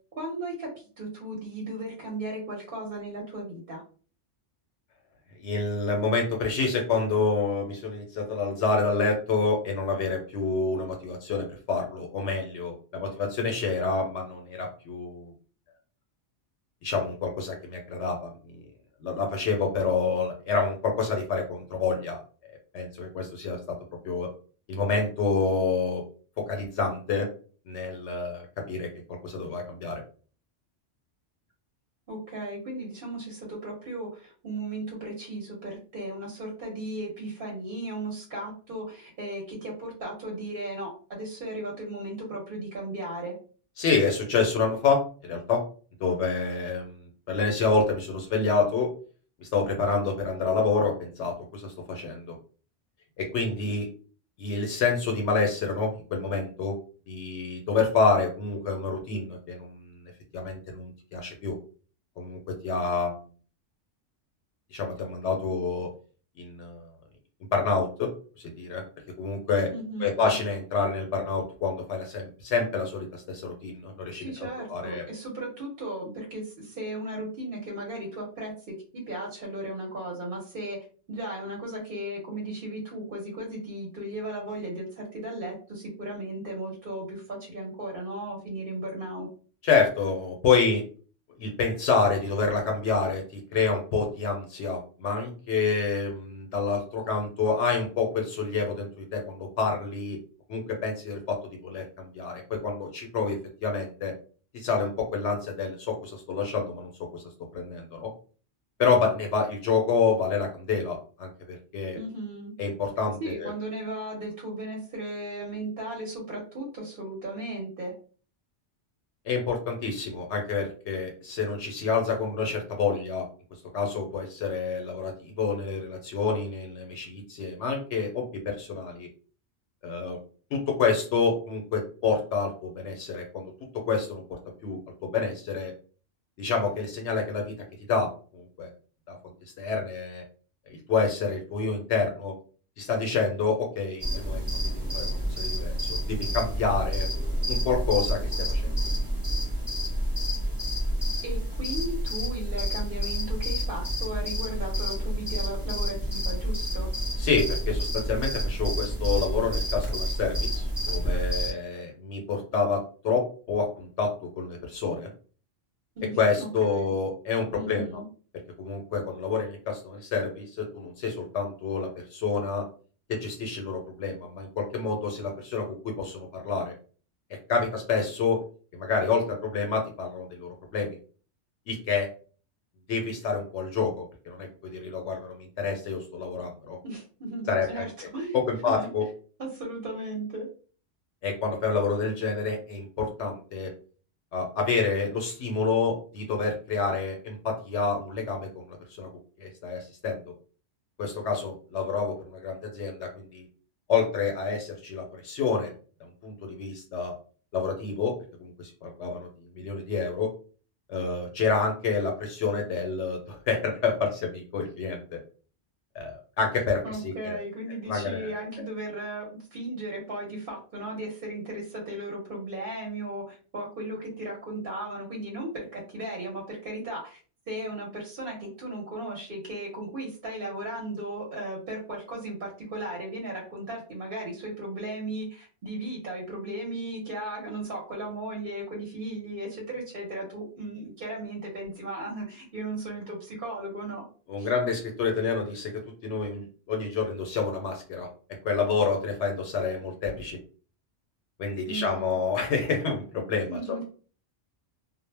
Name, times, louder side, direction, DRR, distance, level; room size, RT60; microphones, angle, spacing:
voice 1, 0.2-3.8 32.1-43.4 69.7-70.4 74.1-89.3 111.9-112.5 113.2-117.9 151.2-156.9 166.0-166.9 167.5-168.0 186.8-188.4 188.7-188.9 189.4-190.5 216.8-227.2 227.5-244.0 244.4-244.5 251.7-252.2 253.5-253.8, right 1 dB, 55° right, -2 dB, 0.9 m, -36 dB
voice 2, 5.4-15.3 16.8-18.6 19.0-22.2 22.7-23.6 24.0-24.3 24.7-26.0 26.4-27.3 27.7-28.9 29.2-30.0 43.8-45.6 46.0-48.9 49.4-52.3 53.2-53.9 54.4-56.8 57.1-61.6 62.2-63.1 64.7-65.9 66.4-66.9 67.5-68.1 68.6-68.8 69.2-69.7 70.0-74.3 74.7-75.0 89.6-90.8 91.4-100.2 100.5-104.1 104.5-107.2 107.5-108.1 108.8-112.0 112.6-113.5 119.3-123.2 123.7-129.1 129.8-130.2 130.5-133.5 133.9-134.2 134.6-135.7 136.4-137.5 137.9-138.7 139.1-139.2 139.6-140.2 140.7-142.3 142.8-144.5 144.7-145.1 145.4-147.1 147.5-148.2 148.5-148.7 157.2-165.1 166.2-168.0 168.6-172.6 173.1-176.7 177.5-178.4 178.7-180.9 181.7-182.1 182.9-186.8 187.5-187.9 188.3-189.0 191.2-193.7 194.3-199.1 199.4-200.2 201.0-203.5 203.9-205.7 206.0-207.1 207.5-208.1 208.4-209.3 209.5-210.3 210.9-215.2 215.9-217.4 217.9-218.4 244.3-245.7 246.0-248.1 248.4-250.4 251.4-253.5, left 4 dB, 80° left, 2 dB, 0.9 m, -28 dB
sound 1, 144.0-161.5, equal, 10° right, 1.1 m, -29 dB
2.1 x 2.0 x 3.2 m, 0.39 s
omnidirectional pair, 1.2 m